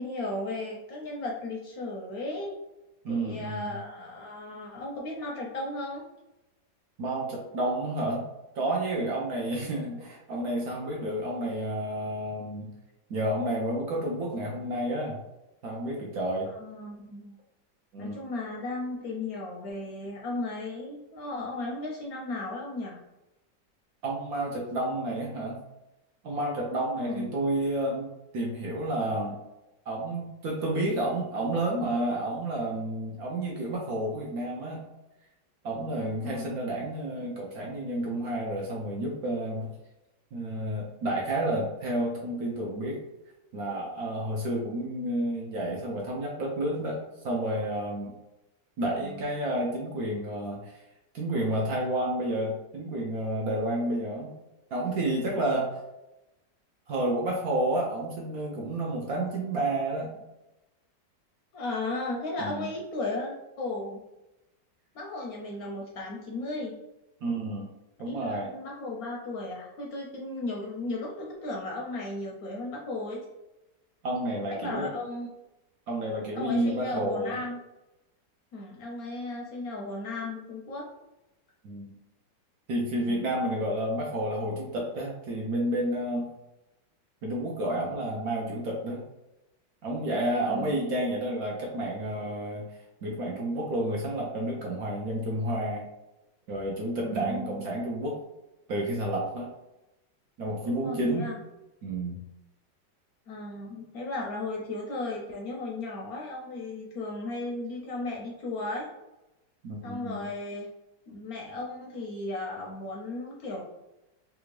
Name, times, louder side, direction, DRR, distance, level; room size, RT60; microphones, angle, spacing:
voice 1, 0.0-2.5 3.1-6.0 9.6-10.1 16.5-17.4 18.0-23.0 27.0-27.3 36.2-36.5 49.0-49.3 61.5-64.0 64.9-66.7 68.0-73.3 74.5-75.3 76.3-77.6 78.5-80.9 83.0-83.7 90.5-90.9 97.0-97.6 100.8-101.4 103.3-108.9 109.8-110.7 111.1-113.6, left 2 dB, 70° left, -1 dB, 0.9 m, -35 dB
voice 2, 3.0-3.8 7.0-8.2 8.6-12.7 13.1-15.2 15.6-16.5 17.9-18.2 24.0-25.6 26.2-28.1 28.3-29.4 29.9-34.8 35.6-39.7 40.3-43.0 43.5-48.1 48.8-50.8 51.1-54.3 54.7-55.7 56.9-60.1 62.4-62.7 67.2-67.7 68.0-68.5 74.0-74.9 75.9-77.4 81.6-82.0 82.7-86.3 87.2-89.0 89.8-92.6 93.0-95.8 96.5-98.2 98.7-99.5 100.4-101.3 101.8-102.2 109.6-110.3, right 1 dB, 65° right, -2 dB, 0.9 m, -30 dB
3.3 x 2.4 x 3.1 m, 0.95 s
omnidirectional pair, 2.0 m